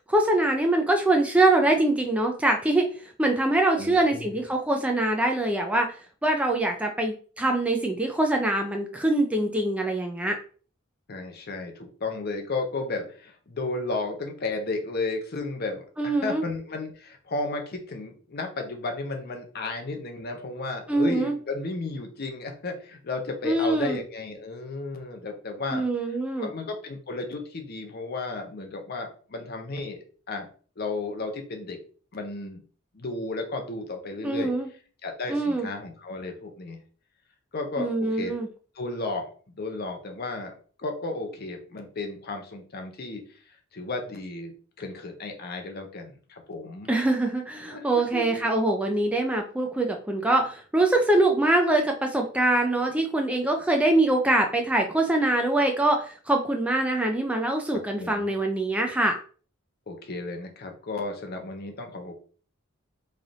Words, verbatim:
โฆษณาเนี่ยมันก็ชวนเชื่อเราได้จริงๆเนาะจากที่เหมือนทำให้เราอืเชื่อในสิ่งที่เขามโฆษณาได้เลยอะว่าว่าเราอยากจะไปทำในสิ่งที่โฆษณามันขึ้นจริงๆอะไรอย่างเงี้ยใช่ๆถูกต้องเลยก็ก็แบบโดนหลอกตั้งแต่เด็กเลยซึ่งแบบ อือฮึ มันมันพอมาคิดถึงณปัจจุบันนี่มันมันอายนิดหนึ่งนะเพราะว่าเฮ้ยอือฮึมันไม่มีอยู่จริงเราจะไปอืเอาได้ยังมไงเออแต่แต่ว่าอืมันมันมก็เป็นกลยุทธ์ที่ดีเพราะว่าเหมือนกับว่ามันทำให้อ่าเราเราที่เป็นเด็กมันดูแล้วก็ดูต่อไปอือฮึเรื่อยๆอยากได้อืมสินค้าของเขาอะไรพวกนี้ก็ก็อืโอเค มโดนหลอกโดนหลอกแต่ว่าก็ก็โอเคมันเป็นความทรงจำที่ถือว่าดีเขินๆอายๆก็แล้วกันครับผมโอเคค่ะโอ้โฮวันนี้ได้มาพูดคุยกับคุณก็รู้สึกสนุกมากเลยกับประสบการณ์เนาะที่คุณเองก็เคยได้มีโอกาสไปถ่ายโฆษณาด้วยก็ขอบคุณมากนะคะที่มาเล่าคสู่รับผมกันฟังในวันนี้อะค่ะโอเคเลยนะครับก็สำหรับวันนี้ต้องขอขอบ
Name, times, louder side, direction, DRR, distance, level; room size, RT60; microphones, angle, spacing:
voice 1, 0.1-2.9 3.2-5.9 6.2-10.4 16.0-16.4 20.9-21.4 23.4-24.0 25.7-26.5 34.2-34.7 35.3-35.7 37.8-38.5 46.9-59.2, right 2 dB, 5° right, 2 dB, 0.4 m, -24 dB
voice 2, 3.7-4.4 11.1-25.8 26.4-30.5 30.8-31.8 32.1-32.6 32.9-34.5 35.0-36.8 37.5-38.4 38.8-39.3 39.6-40.5 40.8-43.2 43.7-44.5 44.8-46.9 47.7-48.4 57.7-58.4 59.9-62.2, left 3 dB, 50° left, 4 dB, 0.7 m, -33 dB
3.2 x 2.5 x 3.9 m, 0.41 s
head